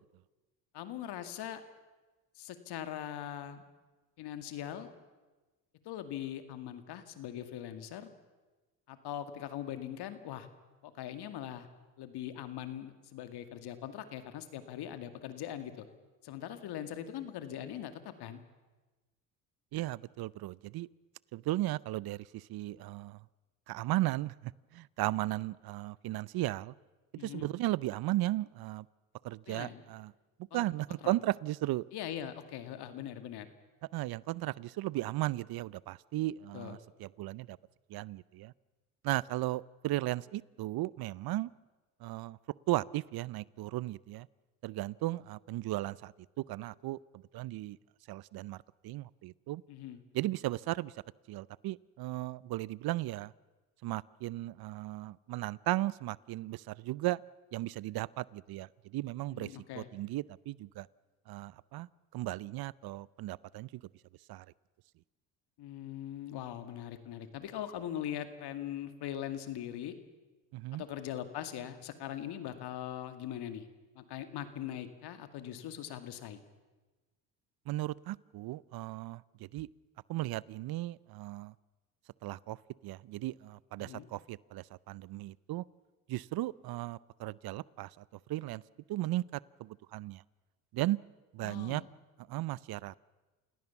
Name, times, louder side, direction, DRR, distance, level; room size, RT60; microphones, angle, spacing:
voice 1, 0.7-1.6 2.4-3.6 4.2-4.9 5.8-8.1 8.9-10.5 10.8-11.7 12.0-15.9 16.2-18.4 27.2-27.5 29.5-29.8 30.5-30.7 31.0-31.1 31.9-33.5 36.5-36.8 49.7-50.0 59.3-59.9 65.6-69.9 70.7-73.7 73.9-76.4 83.8-84.1 91.4-91.9, left 11 dB, 70° left, 9 dB, 2.3 m, -41 dB
voice 2, 19.7-20.9 21.3-23.2 23.7-26.7 27.1-28.9 29.2-30.1 30.5-31.8 33.9-37.6 37.9-38.5 39.0-41.5 42.0-42.4 42.7-44.3 44.6-47.8 48.1-49.6 50.1-50.9 51.3-53.3 53.8-57.2 57.5-60.9 61.3-61.9 62.1-63.8 64.3-64.5 70.5-70.8 77.7-79.7 80.1-81.5 82.2-82.6 82.8-85.6 86.1-88.0 88.3-88.6 88.9-90.2 90.7-91.0 91.3-91.8 92.3-93.0, right 17 dB, 60° right, 22 dB, 0.7 m, -36 dB
28.5 x 17.5 x 7.2 m, 1.2 s
supercardioid pair, 70°, 41 cm